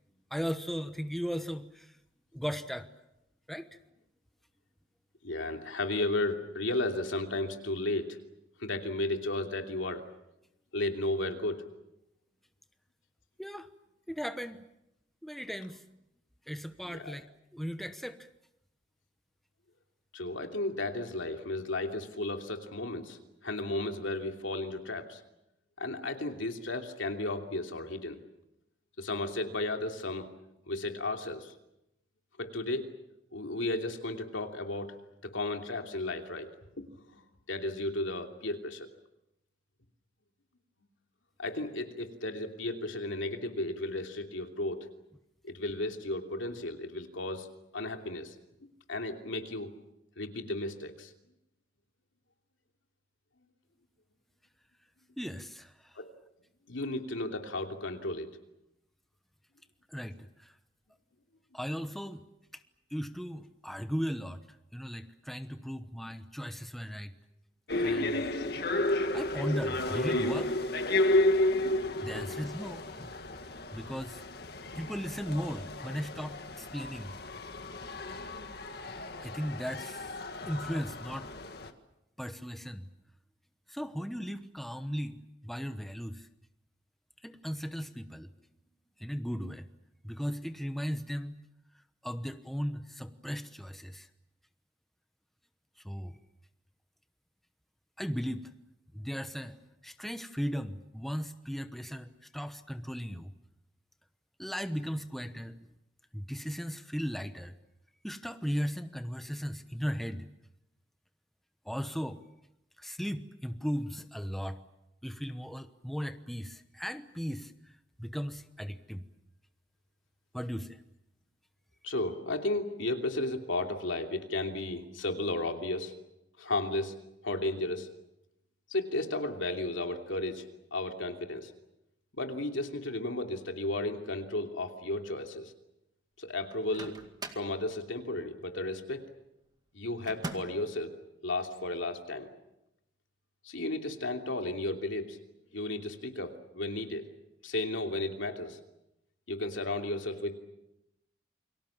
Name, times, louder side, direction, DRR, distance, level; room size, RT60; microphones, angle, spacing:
voice 1, 0.3-2.0 2.3-2.9 3.5-3.7 13.4-13.7 14.1-14.6 15.2-15.8 16.5-18.3 55.2-56.0 59.9-60.6 61.5-62.2 62.5-62.6 62.9-64.4 64.7-67.1 67.7-68.3 69.1-70.5 72.0-73.1 73.7-74.2 74.7-77.1 79.2-80.1 80.5-81.3 82.2-82.9 83.7-85.2 85.4-86.3 87.2-88.3 89.0-89.7 90.0-91.4 92.0-94.1 95.8-96.2 98.0-98.5 98.9-99.6 99.8-103.3 104.4-105.6 106.1-107.6 108.0-110.3 111.6-112.2 112.8-114.6 115.0-117.5 118.0-119.0 120.3-120.8, equal, ahead, 9 dB, 1.0 m, -37 dB
voice 2, 5.2-8.2 8.6-10.0 10.7-11.7 16.9-17.2 20.1-25.2 25.8-28.2 29.0-30.3 30.7-31.5 32.4-32.9 33.3-34.9 35.2-36.5 36.8-37.2 37.5-38.9 41.4-44.9 45.4-47.5 47.7-48.4 48.9-49.7 50.2-51.1 56.0-56.1 56.7-58.3 72.1-72.4 121.8-126.0 126.4-126.9 127.2-127.9 128.7-130.4 130.7-131.5 132.1-135.5 136.2-137.0 137.3-139.0 139.7-140.9 141.2-142.3 143.4-145.2 145.5-147.1 147.4-148.6 149.3-150.4, left 2 dB, 85° left, 4 dB, 3.0 m, -34 dB
sound 1, 67.7-81.7, left 1 dB, 55° left, 1.8 m, -32 dB
Microwave oven, 136.5-137.5 140.1-140.7, right 2 dB, 20° right, 2.0 m, -41 dB
29.0 x 24.5 x 7.3 m, 0.86 s
head